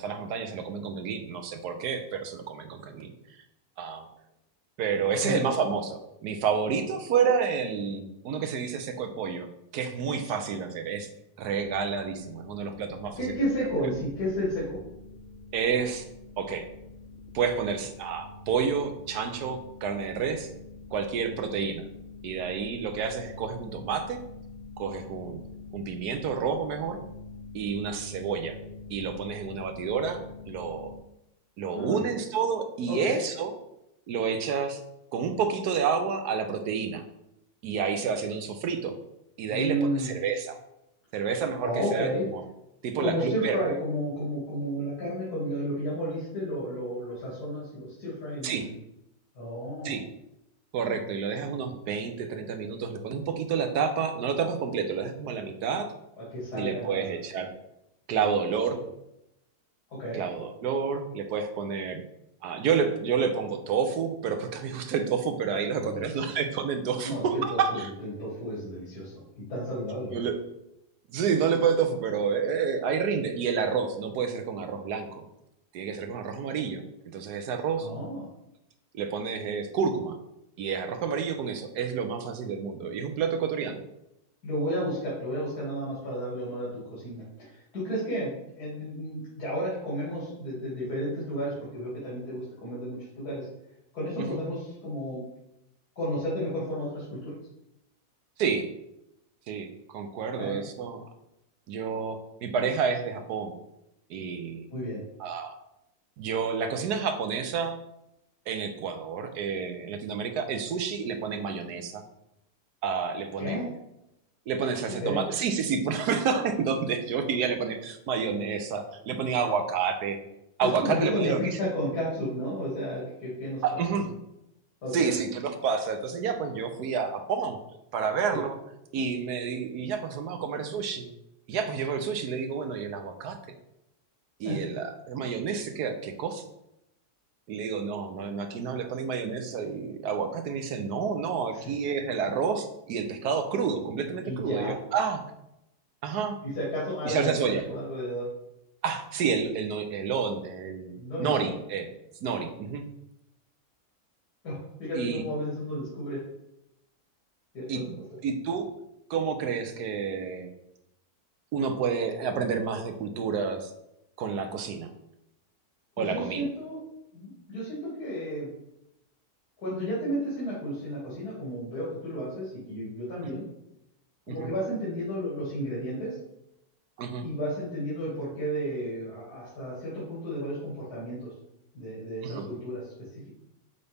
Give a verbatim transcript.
las montañas se lo comen con canguil, no sé por qué, pero se lo comen con canguil. Uh, pero ese es el más famoso. Mi favorito fuera el, uno que se dice seco de pollo, que es muy fácil de hacer, es regaladísimo, es uno de los platos más ¿Qué, qué fáciles. seco es? Sí, ¿qué es el seco? Es, ok, puedes poner uh, pollo, chancho, carne de res, cualquier proteína. Y de ahí lo que haces es coges un tomate, coges un, un pimiento rojo mejor y una cebolla. Y lo pones en una batidora, lo, lo Ah, unes todo y ok. eso lo echas con un poquito de agua a la proteína. Y ahí se va haciendo un sofrito. Y de ahí le pones Mm, cerveza. Cerveza mejor que ok. sea como tipo la Como Club stir fry, Berry. como, como, como la carne cuando lo que ya moliste, lo, lo, lo sazonas y lo stir fry, ¿no? Sí, Oh, sí, correcto. Y lo dejas unos veinte, treinta minutos. Le pones un poquito la tapa, no lo tapas completo, lo dejas como a la mitad para que y le salga puedes echar clavo de olor, jugoso. Ok. clavo de olor, le puedes poner, ah, yo, le, yo le pongo tofu, pero porque a mí me gusta el tofu, pero ahí los ecuatorianos no le ponen tofu. No, sí, el tofu, el tofu es delicioso y tan saludable. Yo le- sí, no le ponen tofu, pero eh, eh, ahí rinde. Y el arroz, no puede ser con arroz blanco, tiene que ser con arroz amarillo. Entonces ese arroz Oh, le pones es cúrcuma y es arroz amarillo con eso, es lo más fácil del mundo. Y es un plato ecuatoriano. lo voy a buscar, lo voy a buscar nada más para darle honor a tu cocina. ¿Tú crees que en, ya ahora que comemos de, de diferentes lugares, porque veo que también te gusta comer de muchos lugares, con eso Ujú. podemos como conocer de mejor forma otras culturas? Sí, sí, concuerdo, Ah, eso. Yo, mi pareja es de Japón y muy bien. ah, yo, la cocina japonesa en Ecuador, eh, en Latinoamérica, el sushi le ponen mayonesa, ah, le ponen, ¿Qué? le ponen salsa ¿En de tomate. serio? Sí, sí, sí, por lo menos en donde yo vivía le ponen mayonesa, le ponen aguacate, Es como aguacate le ponen comer pizza con catsup, ¿no? O sea, ¿qué, qué- qué nos Ah, pasa? ujú. Ok. Sí, sí, ¿qué nos pasa? Entonces ya pues yo fui a Japón para verlo y, me, di- y ya pues vamos a comer sushi. Y ya pues llevo el sushi y le digo, bueno, ¿y el aguacate? ¿Y el, la el mayonesa? ¿Qué, qué cosa? Y le digo, no, no, no, aquí no le ponen mayonesa y aguacate. Y me dice, no, no, aquí es el arroz y el pescado crudo, completamente Y crudo. Y yo, ya. ah, ajá. Y si acaso Y salsa de algo, soya. ¿no? Alrededor. Ah, sí, el, el, no- el, on- el Nori. nori, eh, es nori. Ujú. Fíjate cómo a Y veces uno descubre ciertas ¿Y, cosas. y tú cómo crees que uno puede aprender más de culturas con la cocina o la Yo comida? siento, yo siento que cuando ya te metes en la, cu- en la cocina, como veo que tú lo haces y que yo, yo también, como Ujú, que vas entendiendo lo- los ingredientes ujú, y vas entendiendo el porqué de a- hasta cierto punto de varios comportamientos de, de esas ujú, culturas específicos.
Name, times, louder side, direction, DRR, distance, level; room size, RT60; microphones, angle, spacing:
voice 1, 0.0-3.1 3.8-4.1 4.8-11.1 11.4-13.3 15.5-16.1 16.4-16.7 17.3-20.5 20.9-21.9 22.2-24.2 24.8-25.4 25.7-27.0 27.5-28.5 28.9-30.2 30.5-30.9 31.6-33.5 34.1-34.8 35.1-37.0 37.6-38.9 39.4-40.6 41.1-42.4 42.8-43.7 48.4-48.7 49.8-50.0 50.7-55.9 56.5-57.5 58.1-58.8 60.1-62.0 62.4-67.9 70.1-70.4 71.1-75.2 75.7-77.9 78.9-80.2 80.6-83.8 94.2-94.4 98.4-98.7 99.5-101.0 101.7-103.5 104.1-104.7 105.2-105.6 106.2-107.8 108.5-112.0 112.8-113.6 114.5-120.2 120.6-121.4 123.6-124.1 124.9-127.6 127.9-128.6 128.9-131.1 131.5-133.4 134.4-136.4 137.5-145.2 146.0-146.4 147.0-147.6 148.8-151.9 152.2-152.9 154.9-155.2 157.7-158.0 158.2-158.7 159.1-160.5 161.5-163.7 164.2-164.9 166.0-166.5 174.3-174.5 177.0-177.2 182.2-182.5, right 6 dB, 90° right, 7 dB, 1.3 m, -29 dB
sound 1, 11.5-31.0, left 3 dB, 25° right, 2.1 m, -45 dB
voice 2, 13.2-14.8 31.7-32.0 32.9-33.2 39.5-40.1 41.6-42.2 43.0-48.7 49.3-49.9 56.3-57.1 58.1-58.3 59.9-60.2 65.8-66.0 67.0-70.2 77.8-78.2 84.4-93.5 93.9-95.2 96.0-97.3 100.4-100.6 104.7-105.0 113.4-113.7 115.0-115.2 120.6-123.6 123.9-124.0 124.8-125.1 128.3-128.4 134.4-134.6 141.5-141.7 144.2-144.7 146.4-148.3 150.9-151.3 154.4-156.2 157.5-157.7 166.0-166.8 167.1-168.5 169.6-173.4 174.3-176.2 177.2-181.3 181.7-183.3, equal, 90° left, -7 dB, 2.7 m, -32 dB
6.9 x 4.0 x 3.4 m, 0.84 s
omnidirectional pair, 1.6 m